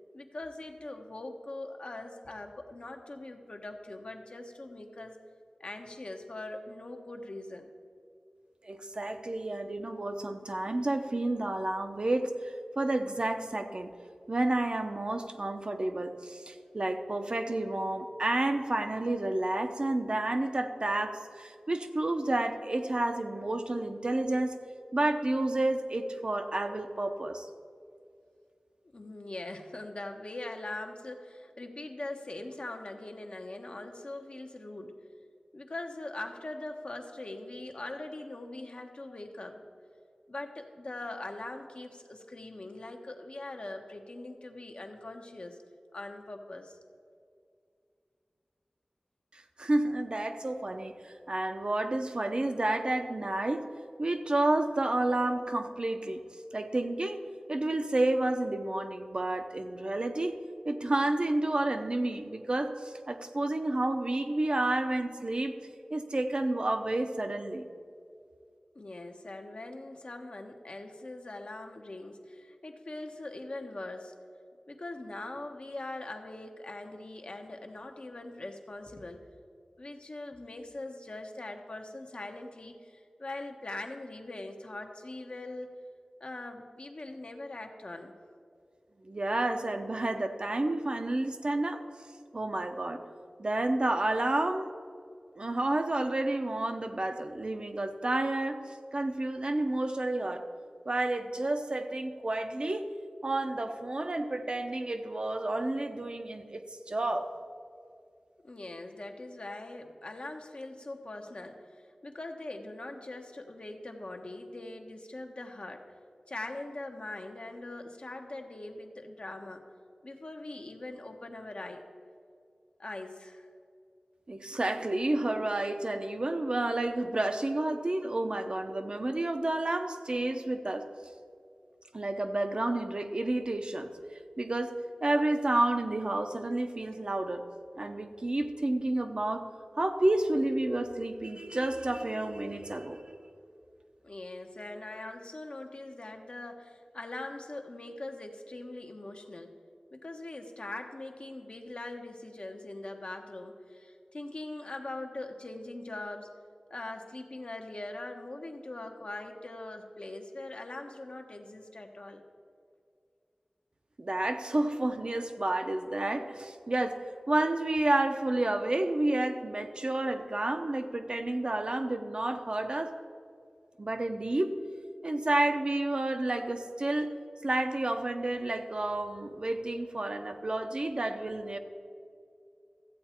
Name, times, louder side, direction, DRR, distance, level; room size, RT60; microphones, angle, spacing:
voice 1, 0.1-5.2 5.6-7.7 28.9-35.0 35.5-39.6 40.3-45.6 45.9-46.8 68.7-74.1 74.7-79.2 79.8-85.8 86.2-88.1 108.4-115.8 116.3-119.6 120.0-121.8 122.8-123.5 144.0-149.5 149.9-156.3 156.7-162.2, left 2 dB, 55° left, 3 dB, 1.0 m, -42 dB
voice 2, 8.6-13.9 14.3-24.6 24.9-27.5 49.3-53.6 54.0-56.2 56.5-57.2 57.5-60.4 60.6-65.5 65.9-67.6 89.0-91.8 92.3-93.0 93.4-94.7 95.4-98.6 98.9-100.4 100.8-102.9 103.2-107.3 124.3-130.9 131.9-133.9 134.4-134.7 135.0-137.4 137.8-139.5 139.8-143.2 164.0-172.9 173.8-174.5 175.0-177.1 177.4-181.6, right 2 dB, 45° right, 6 dB, 0.7 m, -30 dB
14.0 x 8.0 x 4.4 m, 2.3 s
wide cardioid pair, 55°, 2 cm